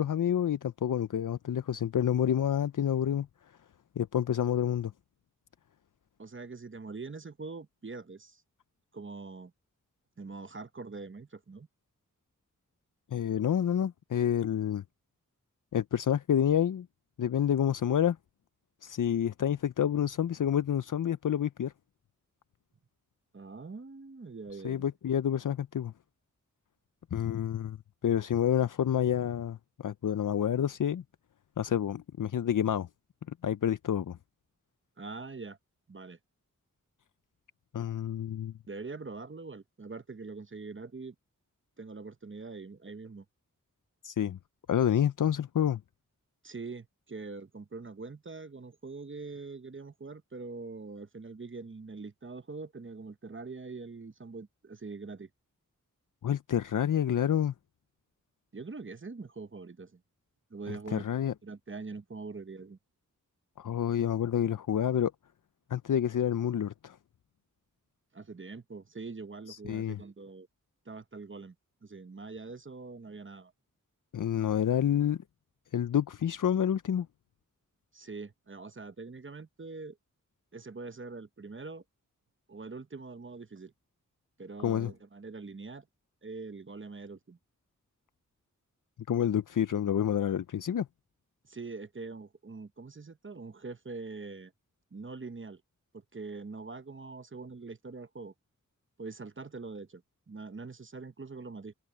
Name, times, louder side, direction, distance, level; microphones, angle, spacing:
voice 1, 0.0-3.3 4.0-4.9 13.1-14.8 15.7-16.9 17.2-18.2 18.8-21.7 24.6-25.9 27.1-27.8 28.0-31.0 31.6-32.9 33.4-34.2 37.7-38.5 44.0-44.4 44.7-45.8 56.2-57.5 60.7-61.3 63.6-65.1 65.7-67.0 69.5-70.0 74.1-75.2 75.7-77.1 84.6-84.9 89.1-90.9, left 9 dB, 75° left, 0.5 m, -28 dB
voice 2, 6.2-8.4 8.9-9.5 10.2-11.7 23.3-24.9 35.0-35.6 35.9-36.2 38.7-41.1 41.8-43.2 46.4-55.3 58.5-60.0 60.5-61.1 61.4-62.8 68.1-70.5 70.8-71.5 71.8-73.5 77.9-80.0 80.5-81.8 82.5-83.7 84.4-85.9 86.2-87.4 91.4-94.5 94.9-95.6 95.9-98.3 99.0-101.7, right 4 dB, 40° right, 0.9 m, -43 dB
wide cardioid pair, 60°, 32 cm